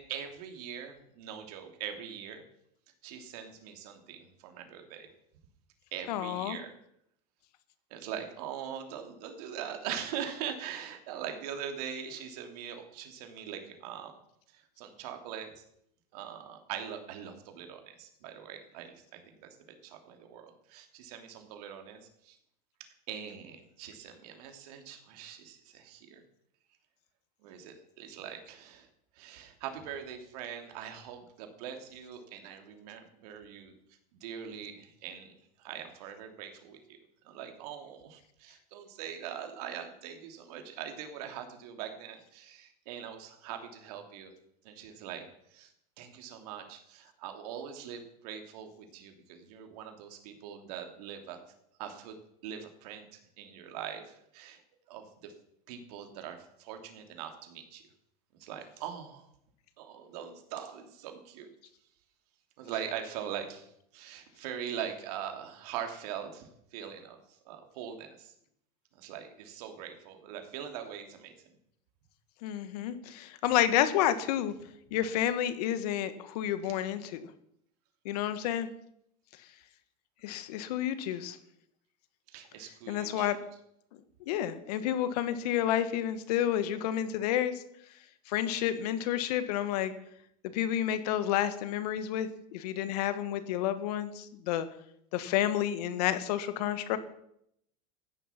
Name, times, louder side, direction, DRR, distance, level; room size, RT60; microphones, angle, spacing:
voice 1, 0.0-2.4 3.0-5.1 5.9-6.7 7.9-14.1 14.5-15.6 16.1-22.4 23.1-26.2 27.4-28.9 29.1-33.7 34.2-44.3 44.6-45.7 46.0-51.4 51.8-52.1 52.4-54.6 54.9-55.3 55.7-57.9 58.4-59.3 59.8-61.5 62.6-68.3 68.9-71.5 76.6-76.8 81.1-81.2 82.3-83.4, right 9 dB, 75° right, 5 dB, 3.0 m, -42 dB
voice 2, 6.1-6.6 72.4-74.5 74.9-77.3 78.1-78.7 80.2-81.4 82.9-83.4 84.3-87.5 88.3-89.9 90.5-94.7 95.1-97.0, left 11 dB, 75° left, 12 dB, 1.6 m, -30 dB
14.5 x 10.5 x 5.9 m, 0.74 s
supercardioid pair, 115°, 20 cm